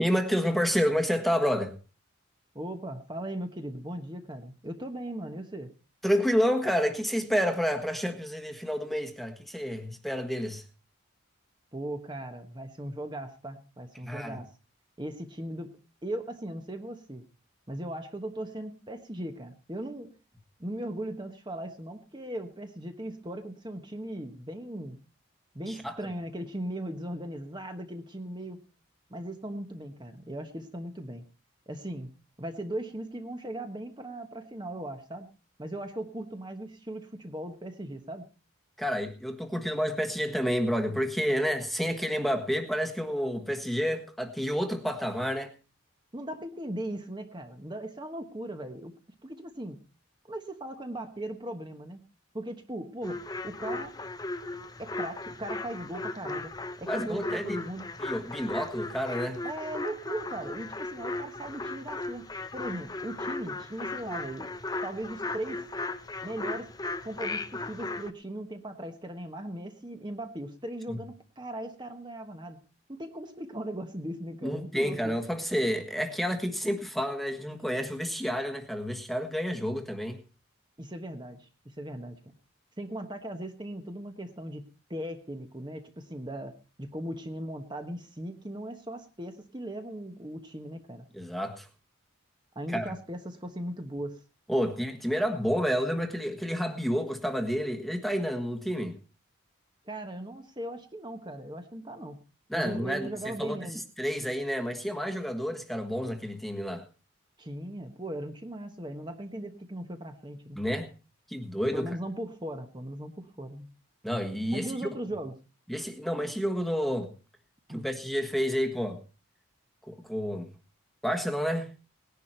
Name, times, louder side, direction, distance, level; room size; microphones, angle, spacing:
voice 1, 0.0-1.7 6.0-10.6 14.0-14.4 25.7-26.0 38.8-45.5 56.9-57.7 58.0-59.4 70.9-71.0 74.4-80.2 91.1-91.7 92.7-92.9 94.5-99.0 102.5-103.7 104.0-106.8 110.5-110.9 111.3-111.9 114.0-114.7 115.7-117.1 117.7-119.0 119.9-120.5 121.0-121.7, equal, ahead, 1.4 m, -29 dB
voice 2, 2.5-5.7 11.7-14.5 15.0-15.7 16.0-17.2 17.7-20.1 20.6-25.0 25.5-28.6 29.1-31.2 31.7-32.1 32.4-35.3 35.6-38.3 46.1-48.9 49.2-49.8 50.3-52.0 52.3-53.9 54.8-56.5 56.8-57.9 59.4-62.3 62.5-64.5 64.8-65.6 66.2-66.7 67.0-72.6 72.9-75.1 80.8-82.3 82.8-84.6 84.9-91.0 92.5-94.2 99.9-102.2 102.5-103.8 107.4-110.6 111.7-113.7 114.5-115.3 117.7-117.9, right 1 dB, 20° right, 1.2 m, -38 dB
sound 1, 53.0-68.1, left 2 dB, 20° left, 0.8 m, -36 dB
19.0 x 11.0 x 4.4 m
head